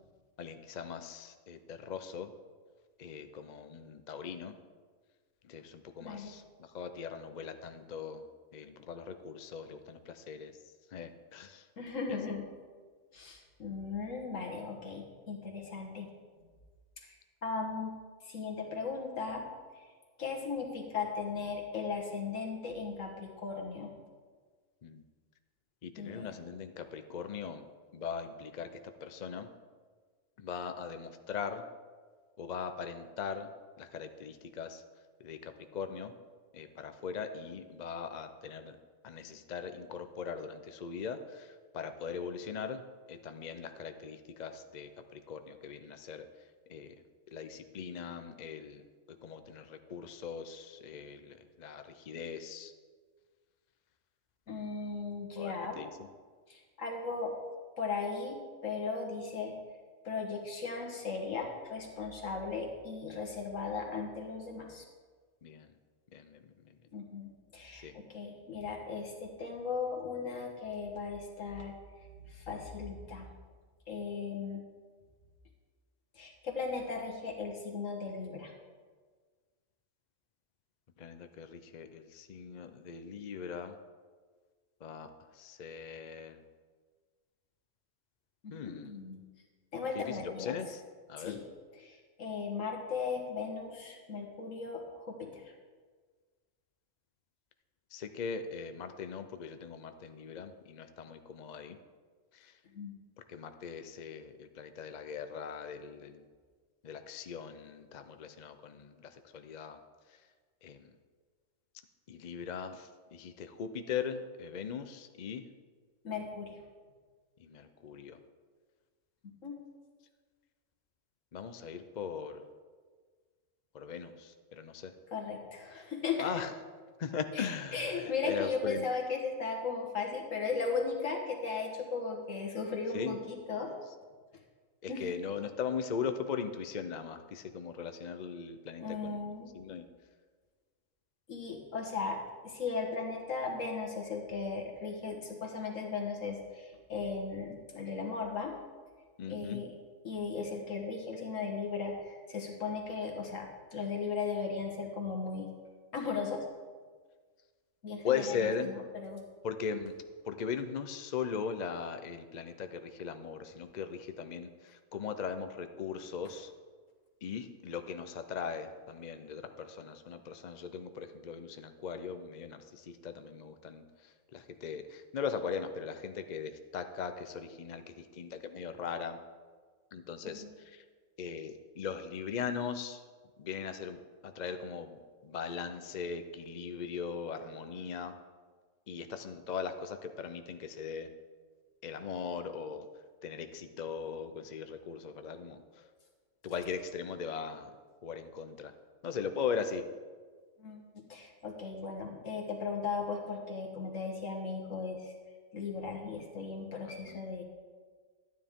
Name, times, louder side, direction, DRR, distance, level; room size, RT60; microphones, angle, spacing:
voice 1, 0.4-2.3 3.0-4.5 5.4-8.2 8.5-10.5 10.9-11.7 12.1-12.2 24.8-25.0 25.8-27.7 27.9-28.7 29.0-29.5 30.4-31.6 32.4-33.5 33.8-34.8 35.2-36.1 36.5-38.8 39.0-42.8 43.1-46.3 46.7-46.9 47.3-48.8 49.2-52.7 55.4-56.1 65.4-65.7 66.1-66.4 67.7-67.9 81.0-83.8 84.8-86.4 88.5-88.9 89.9-90.8 91.1-91.4 97.9-101.8 102.3-102.6 103.3-106.3 106.8-109.8 110.6-110.9 112.1-115.5 117.4-118.2 121.3-122.4 123.7-124.9 126.2-126.5 127.0-128.9 132.9-133.2 134.8-139.3 139.5-139.8 149.2-149.6 158.0-158.7 159.4-159.9 160.2-166.5 167.2-179.2 179.9-180.8 181.2-183.0 183.4-188.2 188.9-191.1 191.8-192.9 193.2-195.8 196.4-197.7 198.0-198.7 199.0-199.9 206.8-207.2, left 6 dB, 50° left, 8 dB, 0.5 m, -39 dB
voice 2, 6.0-6.4 11.8-12.4 13.1-16.1 17.0-17.1 17.4-18.0 18.2-19.5 20.2-23.9 26.0-26.3 54.5-55.8 56.5-57.3 57.8-59.6 60.0-64.8 66.9-71.7 72.3-73.3 73.9-74.6 76.2-78.5 88.4-89.2 89.7-90.6 91.2-91.4 91.8-95.5 102.7-102.9 116.0-116.6 119.4-119.6 125.1-126.3 127.4-133.7 134.9-135.1 138.8-139.5 141.3-142.2 142.4-148.5 149.3-149.7 150.0-155.5 155.9-156.4 157.8-159.2 180.4-180.5 200.6-205.1 205.5-207.4, left 5 dB, 70° left, 1 dB, 1.8 m, -37 dB
12.0 x 9.6 x 3.6 m, 1.5 s
omnidirectional pair, 1.4 m